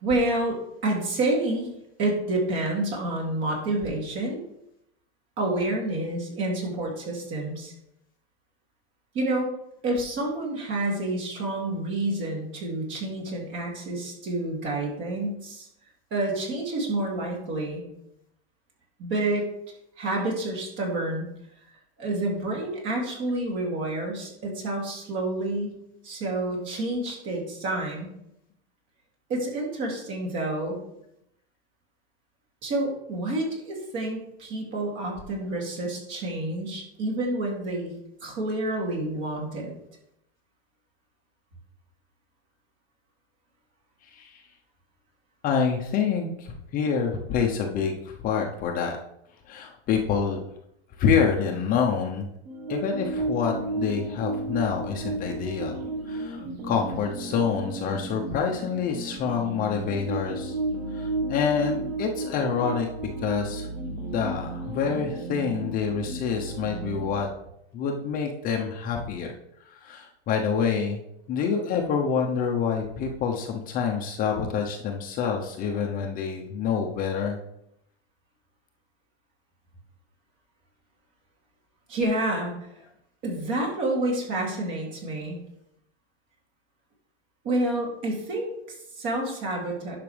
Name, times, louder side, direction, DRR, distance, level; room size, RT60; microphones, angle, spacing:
voice 1, 0.0-1.7 2.0-4.4 5.4-7.7 9.1-9.5 9.8-15.7 16.1-17.9 19.0-19.5 20.0-21.3 22.0-25.8 26.0-28.1 29.3-30.8 32.6-37.9 38.2-39.7 81.9-82.5 83.2-85.4 87.4-90.0, right 2 dB, 40° right, -1 dB, 2.9 m, -28 dB
voice 2, 44.0-44.4 45.4-49.0 49.5-50.4 51.0-52.3 52.7-60.6 60.9-62.9 63.2-67.3 67.7-69.3 69.7-71.0 71.3-77.4, left 6 dB, 30° left, 2 dB, 0.9 m, -27 dB
sound 1, 52.5-67.2, right 2 dB, 90° right, 1.6 m, -33 dB
10.5 x 5.8 x 3.4 m, 0.77 s
supercardioid pair, 145°, 31 cm